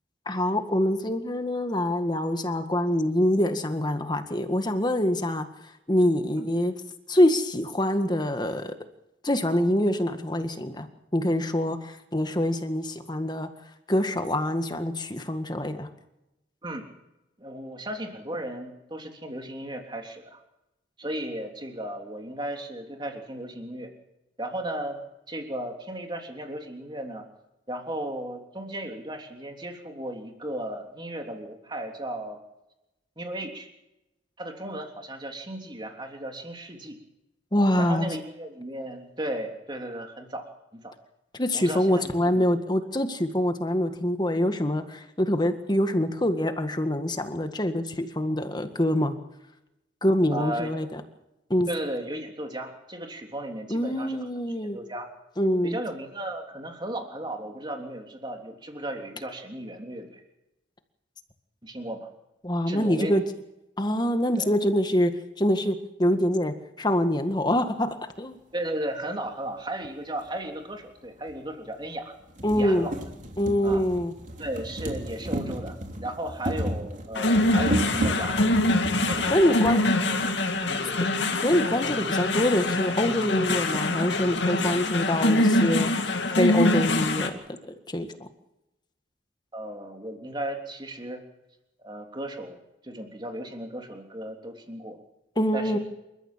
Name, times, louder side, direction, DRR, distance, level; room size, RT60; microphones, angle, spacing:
voice 1, 0.3-5.5 5.9-6.7 7.1-8.7 9.2-10.9 11.1-13.5 13.9-15.9 37.5-38.0 41.3-49.2 50.0-50.9 51.5-51.7 53.7-54.8 55.4-55.8 62.4-63.2 63.8-65.1 65.4-68.4 72.4-72.9 73.4-74.1 79.3-79.8 81.4-88.3 95.4-95.8, left 1 dB, 25° left, 8 dB, 1.8 m, -25 dB
voice 2, 17.4-20.4 21.0-23.9 24.4-27.2 27.7-32.4 33.2-33.7 34.4-37.0 37.8-40.5 40.7-40.9 41.5-42.4 50.3-51.0 51.7-54.3 54.5-55.1 55.6-60.2 61.6-62.1 62.7-63.1 64.4-64.5 68.5-72.1 72.5-73.0 73.6-73.8 74.4-78.6 79.1-79.8 80.2-80.3 80.6-81.0 89.5-91.2 91.8-95.0 95.5-95.8, right 1 dB, 25° right, 3 dB, 3.3 m, -35 dB
sound 1, 70.2-70.3 71.3-71.4 71.8-71.9 72.2-79.8 80.7-80.8 81.0-81.1, right 1 dB, 40° right, 3.1 m, -33 dB
sound 2, 77.2-87.3, left 2 dB, 70° left, 2.4 m, -24 dB
28.5 x 14.0 x 7.5 m, 0.91 s
head